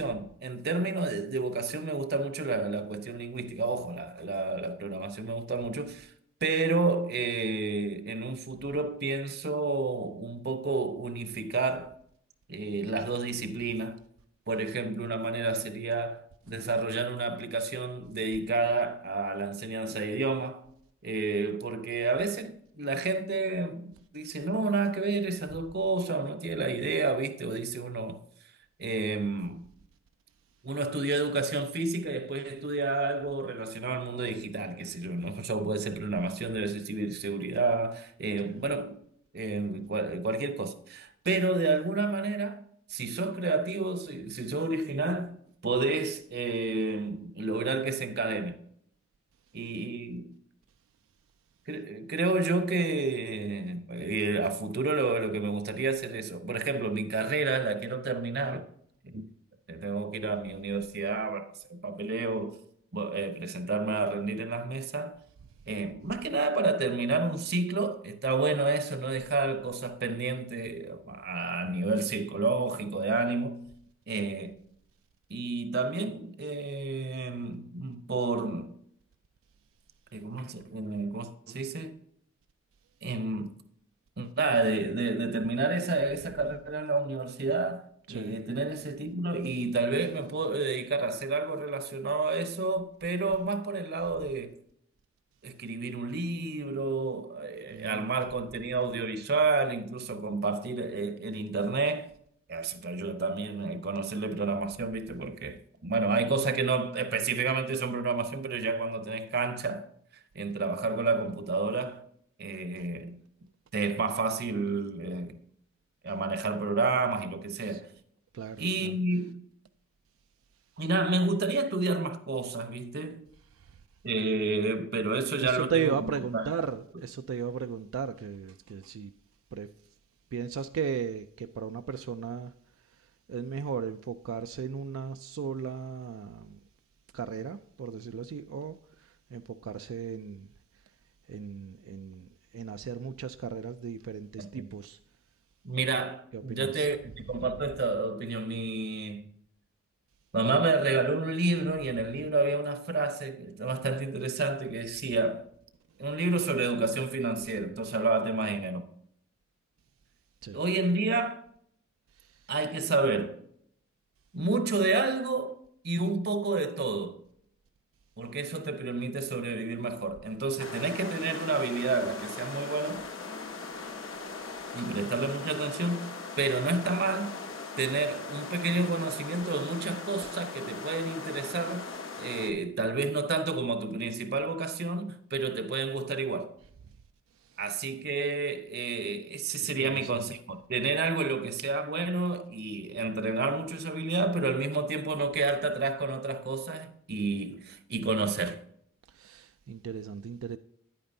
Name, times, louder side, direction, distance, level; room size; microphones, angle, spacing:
voice 1, 0.0-6.1 6.4-11.9 12.5-14.0 14.5-20.6 21.0-28.2 28.8-29.6 30.6-39.0 39.3-42.6 42.9-45.4 45.6-48.6 49.5-50.3 51.7-58.7 59.0-59.3 59.7-62.6 62.9-65.2 65.7-73.7 74.1-74.6 75.3-78.7 80.1-82.0 83.0-83.6 84.2-94.6 95.4-102.1 102.5-109.9 110.3-112.0 112.4-113.2 113.7-115.4 116.0-117.9 118.6-119.4 120.8-123.2 124.0-126.5 144.4-144.7 145.6-149.3 150.3-155.4 156.0-158.9 160.5-161.4 162.5-163.4 164.3-165.6 165.8-167.2 168.2-173.0 174.7-177.3 177.8-181.8 182.2-186.5 187.6-198.6, right 3 dB, 55° right, 0.8 m, -30 dB
voice 2, 97.7-98.1 112.8-112.9 117.6-117.8 118.3-118.9 123.6-123.8 125.4-129.1 129.5-129.7 130.3-132.6 133.0-136.6 137.1-140.5 141.3-145.0 146.3-146.9 160.4-160.6 162.1-162.5 174.8-175.0 187.4-187.6 189.6-190.2 199.1-200.6, right 7 dB, 85° right, 0.4 m, -36 dB
sound 1, 170.6-182.5, left 4 dB, 85° left, 1.3 m, -40 dB
10.0 x 8.7 x 2.7 m
head